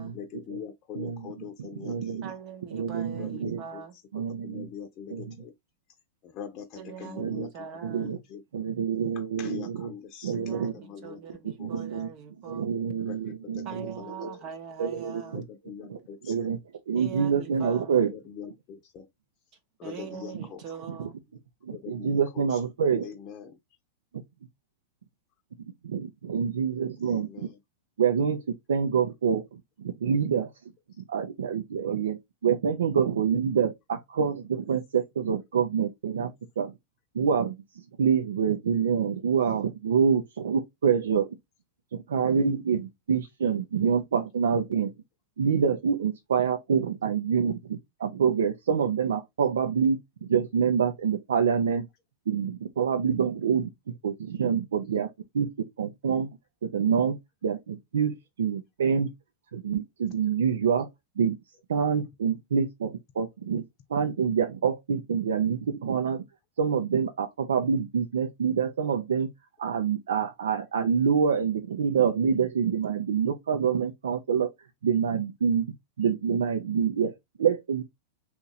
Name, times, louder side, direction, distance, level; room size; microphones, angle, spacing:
voice 1, 0.1-2.3 3.2-3.8 4.4-5.3 6.2-7.5 7.9-8.4 9.4-11.2 11.6-11.7 13.1-14.1 15.3-16.3 18.0-19.1 19.8-20.6 21.7-22.6 23.0-23.6 27.0-27.5, left 8 dB, 40° left, 0.7 m, -42 dB
voice 2, 0.9-2.3 2.7-3.6 4.1-4.7 5.1-5.2 7.2-7.5 7.8-8.2 8.5-9.9 10.2-10.7 11.4-12.1 12.4-14.4 14.8-15.4 15.9-18.1 20.3-20.5 20.9-21.1 21.6-23.1 25.8-27.5 28.0-30.7 31.0-36.8 37.1-41.4 41.9-44.9 45.4-51.9 52.3-56.3 56.6-59.1 59.5-60.9 61.2-66.2 66.6-69.3 69.6-75.7 76.0-77.8, right 7 dB, 85° right, 0.5 m, -27 dB
voice 3, 2.2-4.0 6.8-8.1 10.3-12.7 13.6-15.4 17.0-18.1 19.8-21.2, right 7 dB, 45° right, 0.8 m, -42 dB
2.9 x 2.5 x 3.9 m
hypercardioid pair, 115°, 0 cm